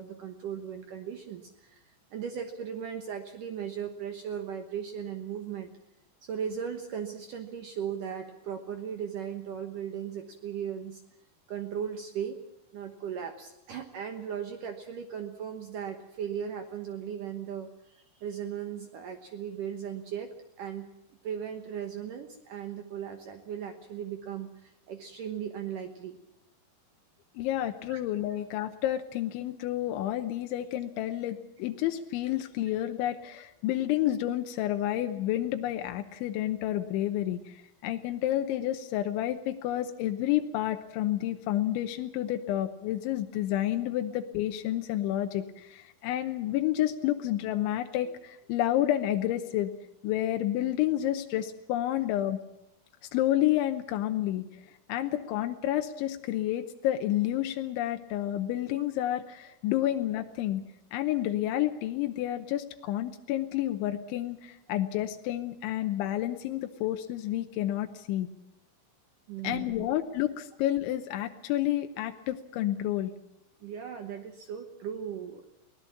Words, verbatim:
the controlled wind conditions. And these experiments actually measure pressure, vibration, and movement. So results consistently show that properly designed tall buildings experience controlled sway, not collapse. And logic actually confirms that failure happens only when the resonance actually builds unchecked, and prevent resonance and the collapse that will actually become extremely unlikely. Yeah, true. Like after thinking through all these, I can tell it, it just feels clear that buildings don't survive wind by accident or bravery. I can tell they just survive because every part from the foundation to the top is just designed with the patience and logic. And wind just looks dramatic, loud, and aggressive, where buildings just respond uh, slowly and calmly, and the contrast just creates the illusion that uh, buildings are doing nothing, and in reality they are just constantly working, adjusting, and balancing the forces we cannot see, and Hmm. what looks still is actually active control. Yeah, that is so true.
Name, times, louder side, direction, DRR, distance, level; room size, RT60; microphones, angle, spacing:
voice 1, 0.0-5.7 6.2-11.0 11.5-12.4 12.7-20.9 21.2-26.2 27.9-28.0 69.3-69.9 73.6-75.5, right 8 dB, 65° right, 5 dB, 2.2 m, -37 dB
voice 2, 27.4-49.7 50.0-52.4 53.1-54.6 54.9-60.6 60.9-68.3 69.4-73.1, left 13 dB, 85° left, 7 dB, 3.3 m, -30 dB
22.0 x 18.5 x 7.2 m, 0.84 s
omnidirectional pair, 5.2 m